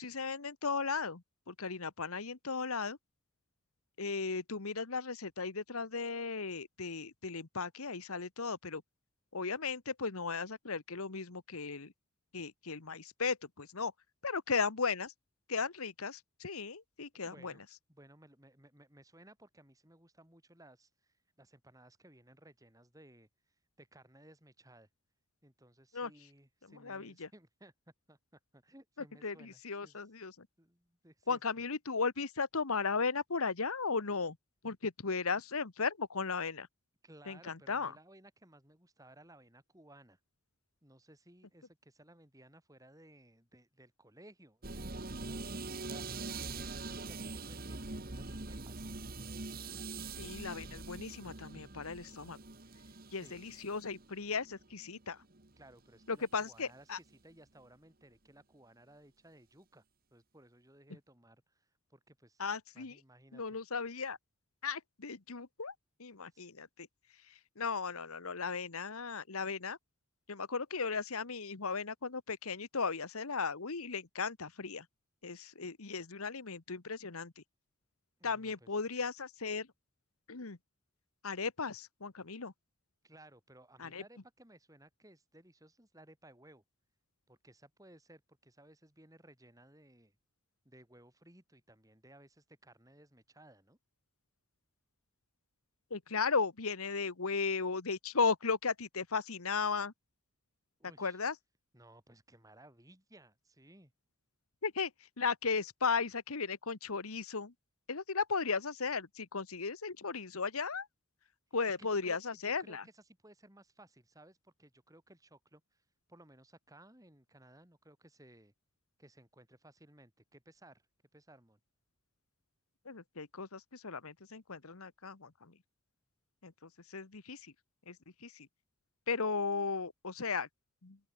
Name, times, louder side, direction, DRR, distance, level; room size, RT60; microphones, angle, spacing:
voice 1, 0.0-3.0 4.0-8.8 9.3-11.9 12.3-13.9 14.2-15.1 15.5-17.5 25.9-26.1 26.8-27.3 29.2-30.5 31.3-34.4 34.6-36.7 37.3-37.9 50.2-52.4 53.1-55.2 56.1-57.0 62.4-63.0 63.3-64.2 64.6-65.7 66.0-66.9 67.6-69.8 70.3-74.8 75.2-77.4 78.2-79.7 80.3-80.6 81.2-82.5 83.8-84.0 95.9-99.9 101.0-101.3 104.6-104.9 105.2-107.5 107.9-110.9 111.5-112.8 122.8-125.5 126.4-127.4 127.9-128.0 128.2-128.5 129.1-130.5 130.8-131.0, left 4 dB, 80° left, 1.3 m, -36 dB
voice 2, 17.2-17.6 17.9-23.3 23.8-24.9 25.4-27.7 28.1-30.0 30.6-31.4 37.0-40.2 40.8-49.1 53.1-53.4 55.6-59.8 60.1-62.5 62.7-63.6 66.3-66.5 75.6-75.7 78.2-78.7 83.0-86.6 87.3-90.1 90.6-93.8 100.8-101.2 101.7-103.9 111.6-118.5 119.0-120.8 121.1-121.6, right 1 dB, 15° right, 4.5 m, -60 dB
sound 1, 44.6-55.7 56.0-56.3, right 3 dB, 40° right, 1.6 m, -44 dB
open air
head